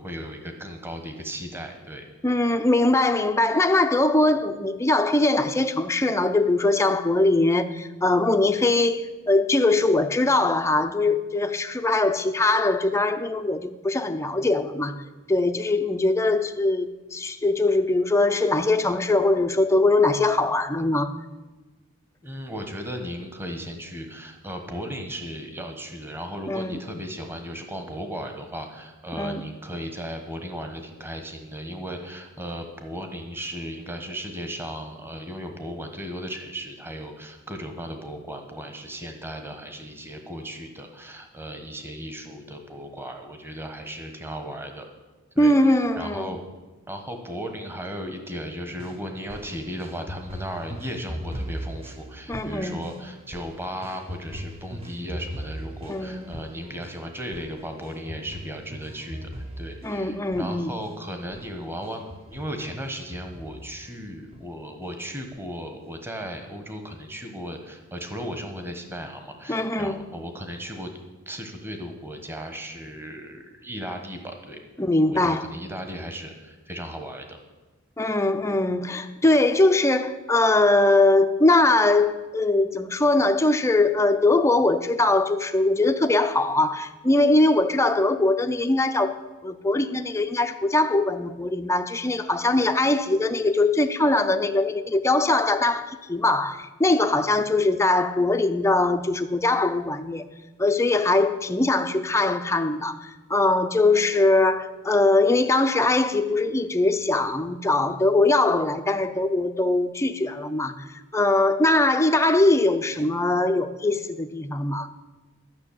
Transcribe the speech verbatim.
会有一个更高的一个期待。对，嗯，明白明白。那那德国你你比较推荐哪些城市呢？就比如说像柏林、呃慕尼黑。呃，这个是我知道的哈，就是就是是不是还有其他的？就当然，因为我就不是很了解了嘛。对，就是你觉得呃，就是比如说是哪些城市，或者说德国有哪些好玩的呢？嗯，我觉得您可以先去，呃，柏林是要去的。然后，如果你特别喜欢就是逛博物馆的话，呃，嗯您可以在柏林玩的挺开心的，因为呃，柏林是应该是世界上呃拥有博物馆最多的城市，它有各种各样的博物馆，不管是现代的还是一些过去的，呃，一些艺术的博物馆，我觉得还是挺好玩的。对，嗯然嗯嗯后然后柏林还有一点就是，如果你有体力的话，他们那儿夜生活特别丰富，嗯比如说嗯酒吧或者是蹦迪啊什么的。如果嗯呃您比较喜欢这一类的话，柏林也是比较值得去的。对，嗯然嗯后可能你玩完，因为我前段时间我去，我我去过，我在欧洲可能去过，呃，除了我生活在西班牙嘛，然后嗯嗯，我可能去过次数最多的国家是意大利吧。对，嗯明我觉得可白。能意大利还是非常好玩的。嗯嗯，对，就是呃，那呃，怎么说呢？就是呃，德国我知道，就是我觉得特别好啊，因为因为我知道德国的那个应该叫呃柏林的那个应该是国家博物馆的柏林吧，就是那个好像那个埃及的那个就是最漂亮的那个那个那个雕像叫纳夫提提嘛，那个好像就是在柏林的，就是国家博物馆里，呃，所以还挺想去看一看的。呃，就是呃，因为当时埃及不是一直想找德国要回来，但是德国都拒绝了嘛。呃，那意大利有什么有意思的地方吗？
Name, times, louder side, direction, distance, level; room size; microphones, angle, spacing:
voice 1, 0.0-2.0 22.2-44.9 45.3-46.4 46.9-70.9 71.3-74.6 75.1-77.4, equal, 10° right, 1.2 m, -36 dB
voice 2, 2.2-15.0 15.3-21.2 26.5-26.8 29.2-29.4 45.4-46.3 52.3-52.8 55.9-56.3 59.8-60.8 69.5-70.0 74.8-75.5 78.0-100.2 100.6-110.8 111.1-114.9, left 2 dB, 15° left, 0.5 m, -21 dB
sound 1, 48.7-61.0 61.3-61.5 61.8-63.9 64.3-64.9 65.3-65.4, equal, 30° right, 1.0 m, -39 dB
12.0 x 6.3 x 8.5 m
head